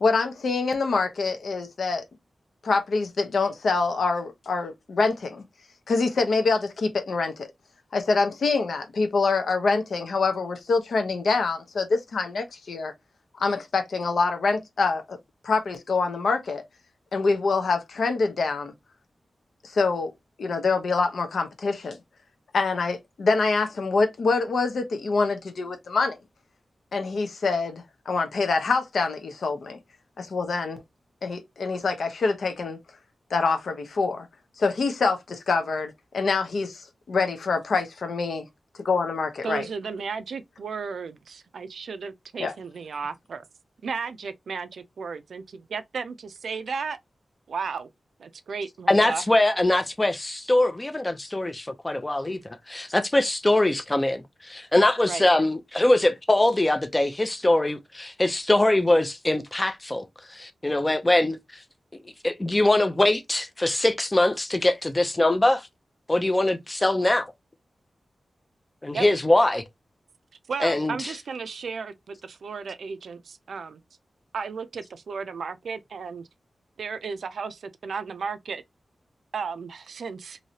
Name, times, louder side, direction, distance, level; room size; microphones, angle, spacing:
voice 1, 0.0-2.0 2.6-5.4 5.9-7.5 7.9-12.9 13.4-15.2 15.4-16.6 17.1-18.7 19.6-20.1 20.4-22.0 22.5-26.2 26.9-29.8 30.2-30.8 31.2-32.8 33.3-34.3 34.6-38.5 38.8-39.7 42.4-42.5, left 4 dB, 70° left, 0.8 m, -25 dB
voice 2, 39.4-43.5 43.8-47.0 47.5-47.9 48.2-49.2 55.1-55.3 68.9-69.1 70.5-73.8 74.3-76.3 76.8-78.6 79.3-80.4, right 5 dB, 90° right, 0.4 m, -34 dB
voice 3, 48.9-60.0 60.3-61.4 62.2-65.7 66.1-67.3 68.8-69.6 70.6-71.1, left 1 dB, 15° left, 0.4 m, -22 dB
3.1 x 2.7 x 2.7 m
wide cardioid pair, 170°, 0 cm